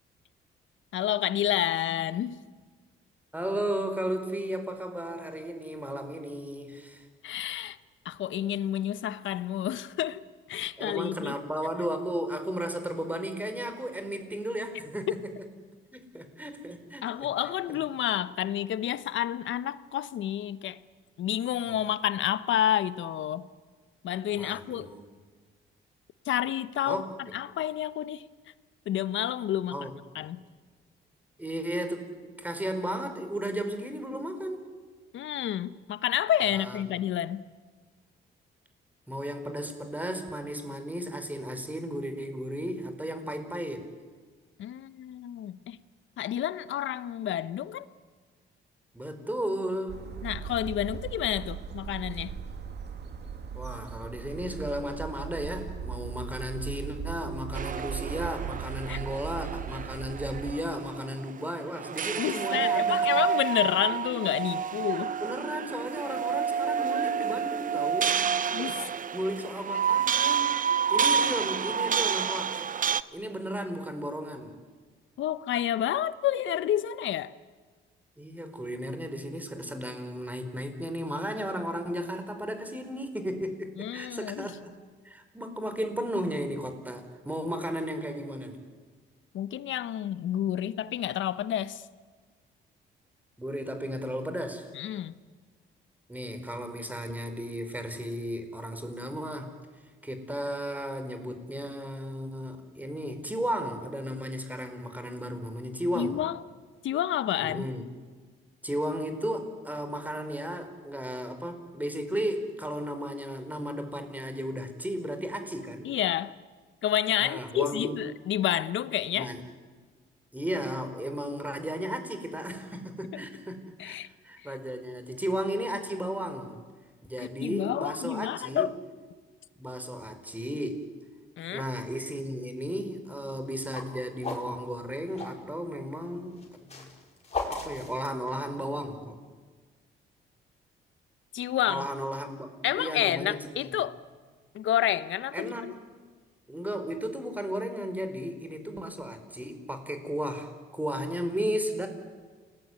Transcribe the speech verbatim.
Halo Kak Dilan. Halo Kak Lutfi, apa kabar hari ini, malam ini? Aku ingin menyusahkanmu kali Emang ini. kenapa? Waduh, aku aku merasa terbebani. Kayaknya aku end meeting dulu ya. Aku aku belum makan nih. Kebiasaan anak kos nih, kayak bingung mau makan apa gitu. Bantuin aku Waduh. cari tahu makan Oke. apa ini aku nih. Udah malam belum makan-makan. Oh, iya tuh kasihan banget. Udah jam segini belum makan. Hmm, makan apa ya enaknya Kak Ah, Dilan? mau yang pedas-pedas, manis-manis, asin-asin, gurih-gurih, atau yang pahit-pahit? Hmm, eh Kak Dilan orang Bandung kan? Betul. Nah, kalau di Bandung tuh gimana tuh makanannya? Wah, kalau di sini segala macam ada ya. Mau makanan Cina, makanan Rusia, makanan Angola, makanan Zambia, makanan Dubai. Wah, di sini tuh semuanya Buset, ada. emang emang beneran tuh nggak nipu. Beneran, soalnya orang-orang sekarang ngulik di Bandung tahu. Bus. Ngulik soal makanan. Ini real, ini real nama. Ini beneran bukan borongan. Oh, kaya banget kuliner di sana ya? Iya, kulinernya di sini sedang sedang naik-naiknya nih. Makanya orang-orang Jakarta pada ke sini. Hmm, Sekarang mak- makin penuhnya ini kota. Mau makanan yang kayak gimana nih? mungkin yang gurih tapi nggak terlalu pedas. Gurih tapi nggak terlalu pedas. Hmm. Nih, kalau misalnya di versi orang Sunda mah kita nyebutnya ini ciwang. Ada namanya sekarang makanan baru namanya ciwang. Ciwang, ciwang apaan? Mm-mm. Ciwang itu eh, makanan ya nggak apa basically kalau namanya nama depannya aja udah ci berarti aci kan. Iya, kebanyakan Nah, sih sih tuh wang di Bandung kayaknya. nah iya emang rajanya aci kita. Rajanya aci. Ciwang ini aci bawang. Jadi Di bawah bakso gimana aci, tuh? bakso aci. Hmm? Nah, isinya ini eh, bisa jadi bawang goreng atau memang apa ya olahan-olahan bawang. Ciwang. Olahan-olahan ba- Emang iya namanya enak itu ciwang. gorengan atau Enak. gimana? Enggak, itu tuh bukan gorengan. Jadi ini tuh bakso aci pakai kuah. Kuahnya mie sedap.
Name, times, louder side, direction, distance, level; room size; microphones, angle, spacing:
voice 1, 0.9-2.3 7.2-7.8 8.0-10.2 10.5-11.3 17.0-20.8 21.2-23.4 24.0-24.9 26.3-27.0 27.3-28.2 28.9-29.9 30.1-30.4 35.1-37.4 44.6-45.8 46.2-47.8 50.2-52.3 58.9-59.0 62.2-65.1 68.5-68.9 75.2-77.3 83.8-84.5 89.3-91.8 94.7-95.1 105.9-106.4 106.8-107.7 115.8-116.3 116.8-119.3 123.1-123.2 123.8-124.1 127.2-128.8 131.4-131.6 141.3-141.8 142.6-144.0 144.5-145.7, left 11 dB, 75° left, 1.1 m, -29 dB
voice 2, 3.3-7.1 10.8-15.3 15.9-17.3 17.7-17.8 21.6-21.7 24.3-25.1 26.8-27.1 29.7-30.3 31.4-34.7 36.5-36.8 39.1-43.9 48.9-50.0 53.5-63.1 65.2-68.7 69.1-70.5 70.9-72.6 73.1-74.6 78.2-84.7 85.0-88.6 93.4-94.7 96.1-99.5 100.0-106.2 107.4-107.8 108.6-115.9 117.2-118.0 119.1-119.4 120.3-126.6 127.1-128.7 129.6-130.8 131.5-136.4 136.7-136.9 137.5-139.2 141.7-142.5 142.8-143.8 145.3-145.6 146.5-151.9, equal, 10° right, 4.8 m, -34 dB
sound 1, 49.9-60.5, right 7 dB, 60° right, 2.3 m, -38 dB
sound 2, 57.5-73.0, right 7 dB, 40° right, 0.8 m, -29 dB
sound 3, 133.2-135.4 136.3-138.7, left 3 dB, 35° left, 6.0 m, -37 dB
29.0 x 20.0 x 9.7 m
cardioid pair, 90°, 20 cm